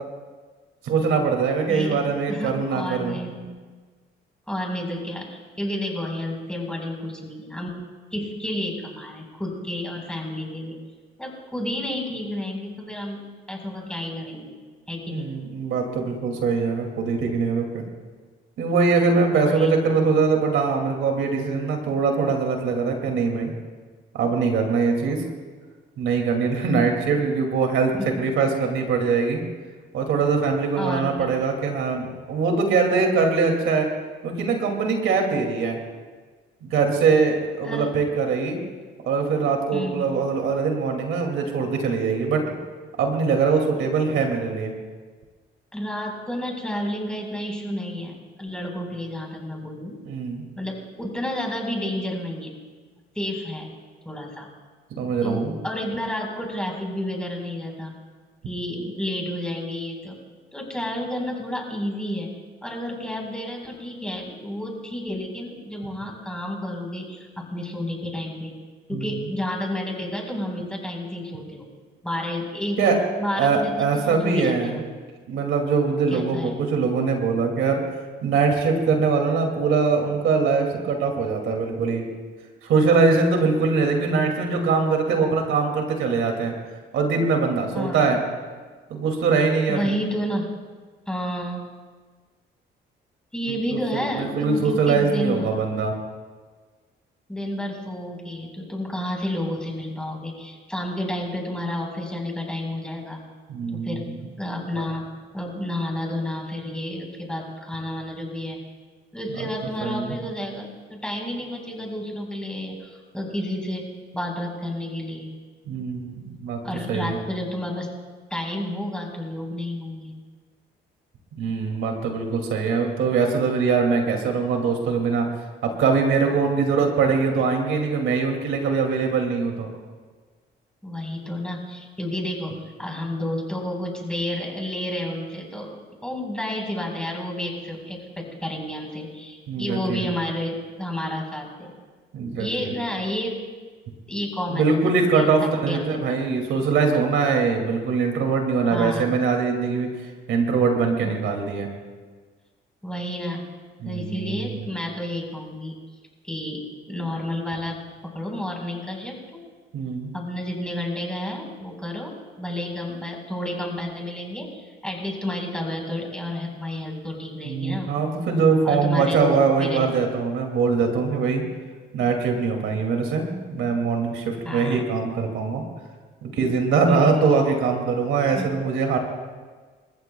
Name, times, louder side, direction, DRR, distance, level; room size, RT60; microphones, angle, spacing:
voice 1, 0.8-3.2 15.1-17.8 18.6-23.5 24.1-25.2 26.0-29.4 29.9-33.9 34.2-35.8 36.6-38.6 39.1-42.4 43.0-44.7 50.0-50.4 55.0-55.5 68.9-69.2 72.8-73.0 73.4-74.8 75.3-77.8 78.2-82.1 82.6-86.5 86.9-88.2 88.9-89.9 93.7-95.9 103.5-104.0 104.7-104.8 109.4-109.5 109.8-110.1 115.7-116.6 116.9-117.2 121.4-125.3 125.6-129.7 139.5-140.1 142.1-142.7 144.5-149.9 150.3-151.7 153.8-154.7 159.7-160.1 167.4-171.4 171.9-175.6 176.2-179.0, right 5 dB, 80° right, 2 dB, 2.5 m, -22 dB
voice 2, 1.7-3.5 4.5-7.8 8.1-10.8 11.2-14.6 14.9-15.3 19.4-19.7 27.0-27.1 27.9-28.2 30.8-31.4 37.6-37.9 39.7-40.1 45.7-50.0 50.6-52.5 53.1-53.7 54.0-54.5 55.2-57.9 58.4-60.2 60.5-68.6 68.9-71.7 72.0-72.9 73.2-74.8 76.1-76.6 87.7-88.0 89.7-90.5 91.1-91.7 93.3-95.5 97.3-103.2 103.7-104.1 104.4-108.6 109.1-115.3 116.6-117.9 118.3-120.1 130.8-141.7 142.4-143.4 144.1-144.8 145.1-146.0 148.7-149.1 151.0-151.1 152.8-153.5 153.8-155.8 156.2-159.2 160.1-162.1 162.4-167.9 168.6-170.0 174.4-174.8 176.9-177.4 178.3-178.5, left 1 dB, 5° left, 0 dB, 4.5 m, -31 dB
29.5 x 14.5 x 2.3 m, 1.4 s
cardioid pair, 90°, 20 cm